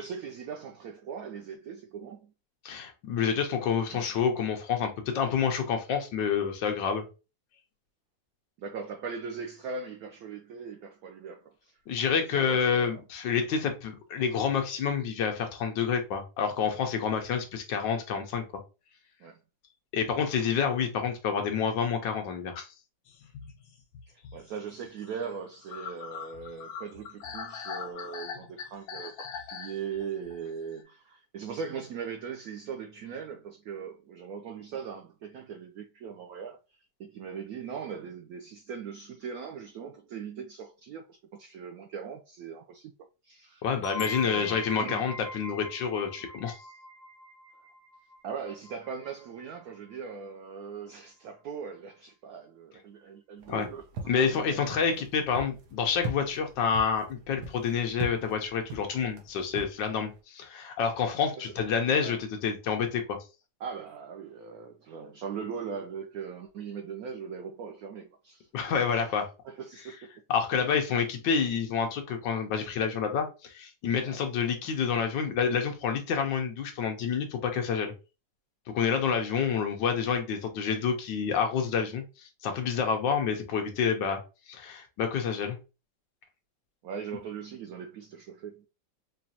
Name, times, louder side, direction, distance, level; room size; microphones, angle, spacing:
voice 1, 0.0-2.3 3.9-4.1 8.6-11.8 12.1-13.0 19.2-19.4 24.1-42.9 43.2-43.6 44.0-45.1 48.2-53.8 54.2-54.7 61.4-61.5 62.0-62.2 63.6-68.5 68.9-69.1 69.4-70.1 70.5-70.6 74.0-74.2 82.7-82.9 86.8-88.7, right 6 dB, 80° right, 0.8 m, -40 dB
voice 2, 2.6-7.1 11.9-18.4 19.9-22.7 43.6-46.6 53.5-53.7 54.1-63.2 68.5-69.3 70.3-77.9 78.7-84.2 84.5-85.6, left 6 dB, 75° left, 1.5 m, -28 dB
sound 1, 23.1-30.8, left 6 dB, 90° left, 1.6 m, -42 dB
sound 2, 43.8-49.3, left 2 dB, 40° left, 1.1 m, -41 dB
sound 3, 53.4-60.2, right 2 dB, 65° right, 1.3 m, -41 dB
5.0 x 2.4 x 2.7 m
omnidirectional pair, 2.1 m